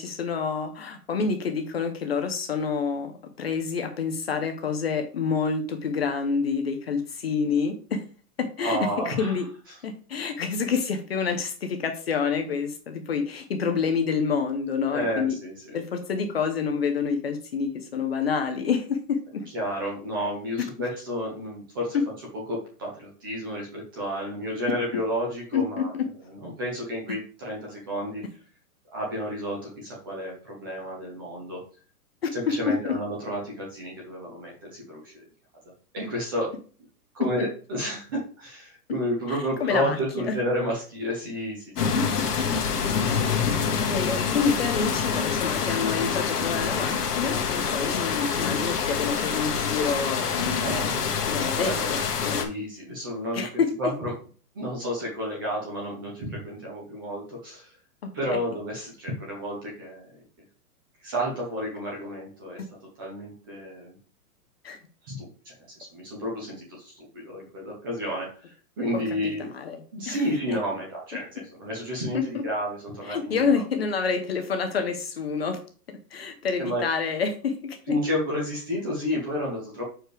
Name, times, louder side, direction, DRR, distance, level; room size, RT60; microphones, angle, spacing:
voice 1, 0.0-3.1 3.4-8.0 8.4-9.5 9.8-15.4 15.7-19.5 21.9-22.0 25.5-26.0 32.2-33.0 37.2-37.5 39.3-40.0 40.2-40.4 41.9-42.5 43.8-50.4 51.3-52.4 53.3-53.9 58.0-58.1 64.6-64.8 68.9-69.8 70.1-70.2 70.5-70.6 72.1-72.4 73.0-75.6 76.1-78.0, left 5 dB, 40° left, 6 dB, 0.8 m, -28 dB
voice 2, 8.6-9.3 14.9-15.8 19.5-22.0 22.3-25.9 26.3-28.2 28.9-31.6 32.3-35.2 35.9-36.5 37.1-41.7 50.6-53.5 53.8-54.1 54.5-57.7 58.1-60.2 61.0-62.6 63.0-64.0 65.0-65.5 65.9-69.5 69.9-73.5 76.6-76.8 77.9-79.8, equal, 15° right, -3 dB, 0.8 m, -31 dB
sound 1, 41.8-52.4, left 6 dB, 75° left, 1.4 m, -26 dB
6.4 x 4.7 x 3.3 m, 0.40 s
hypercardioid pair, 180°, 46 cm